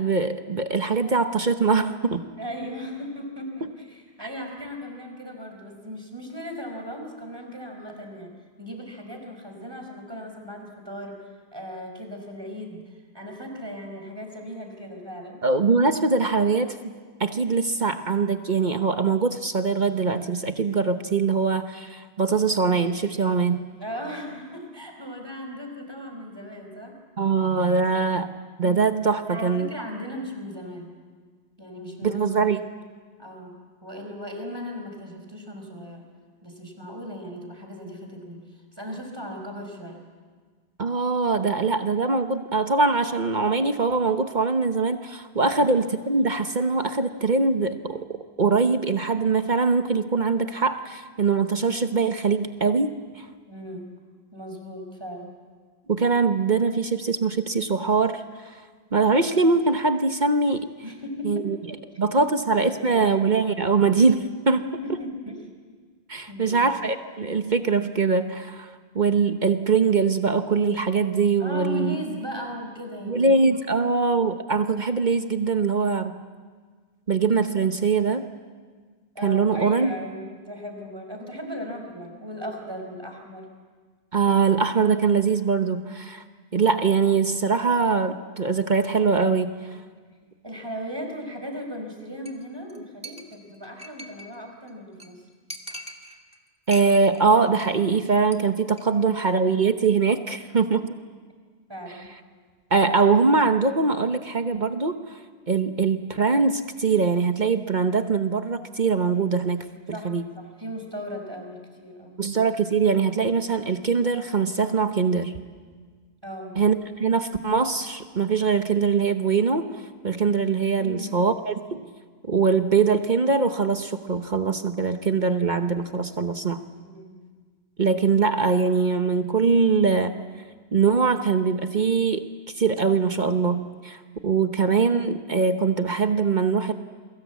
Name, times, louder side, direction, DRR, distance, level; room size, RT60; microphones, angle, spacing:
voice 1, 0.0-2.2 15.4-16.8 17.2-23.6 27.2-28.3 28.6-29.7 32.0-32.6 40.8-48.0 48.4-53.3 55.9-58.6 58.9-60.7 61.2-61.6 62.0-64.6 66.1-72.0 73.1-76.1 77.1-78.2 79.2-80.0 84.1-86.2 86.5-89.5 96.7-100.9 102.7-105.2 105.5-110.2 112.2-115.4 116.6-119.7 120.0-121.8 122.3-126.6 127.8-130.1 130.7-132.3 132.6-136.7, right 4 dB, 45° right, 8 dB, 1.1 m, -22 dB
voice 2, 2.4-11.2 11.5-12.8 13.1-15.4 23.8-27.0 29.2-30.9 31.6-32.4 33.2-36.0 36.4-38.4 38.7-40.0 45.4-45.6 53.5-53.9 54.3-55.3 60.8-61.8 62.1-62.2 62.8-63.3 64.6-65.5 66.3-66.6 71.4-73.3 79.1-83.4 90.4-95.2 101.7-102.1 109.9-112.2 116.2-116.6 120.8-121.3 126.8-127.2, equal, 20° right, 3 dB, 5.0 m, -37 dB
Chink clink, 92.2-92.4 92.7-92.8 93.0-94.4 94.7-94.8 95.0-95.1 95.5-96.4 96.7-97.2 97.5-97.8 98.0-98.4 98.7-98.8, equal, 5° right, 2.1 m, -40 dB
29.5 x 23.0 x 8.3 m, 1.6 s
omnidirectional pair, 1.1 m